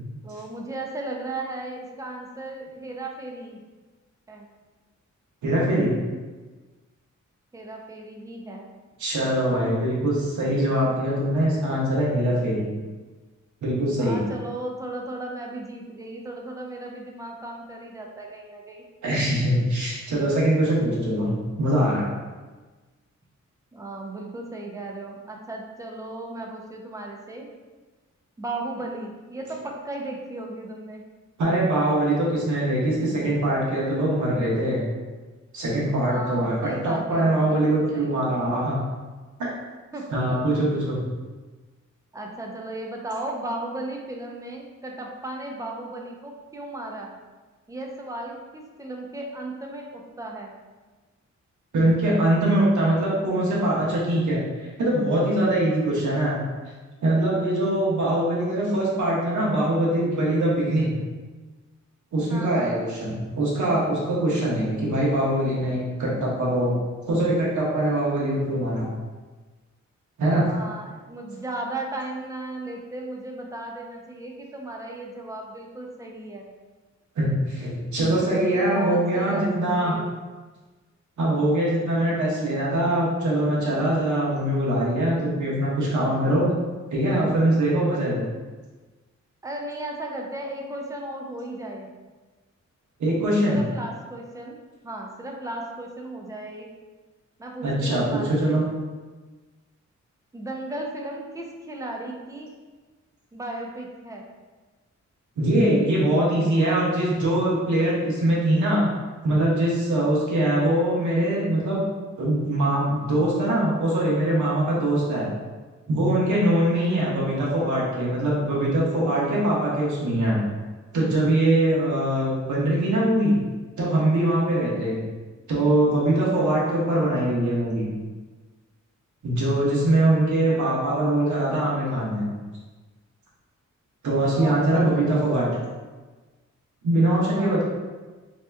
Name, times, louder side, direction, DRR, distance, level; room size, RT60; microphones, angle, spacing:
voice 1, 0.2-3.6 4.3-4.5 7.5-8.7 14.0-18.8 23.7-27.5 28.4-31.0 36.1-38.5 39.9-40.2 42.1-47.1 47.7-50.5 62.3-62.8 70.5-76.5 78.2-80.1 89.4-91.9 93.5-94.6 94.8-96.7 97.4-98.6 100.3-102.5 103.3-104.2 117.0-117.2 124.7-125.1 126.4-126.8 130.4-130.7 134.1-135.6 137.3-137.6, right 2 dB, 10° right, 0 dB, 0.3 m, -36 dB
voice 2, 5.4-5.9 9.0-12.7 13.6-14.2 19.0-21.3 21.6-22.1 31.4-34.8 35.5-38.8 39.4-39.5 40.1-41.0 51.7-56.4 57.0-60.9 62.1-66.8 67.1-68.9 70.2-70.5 77.2-80.0 81.2-86.5 86.9-88.2 93.0-93.6 97.6-98.6 105.4-108.8 109.2-111.8 112.2-115.3 115.9-120.4 120.9-123.4 123.8-125.0 125.5-127.9 129.2-132.3 134.0-135.5 136.8-137.6, right 1 dB, 75° right, -5 dB, 0.9 m, -22 dB
2.8 x 2.2 x 3.3 m, 1.3 s
wide cardioid pair, 140°, 30 cm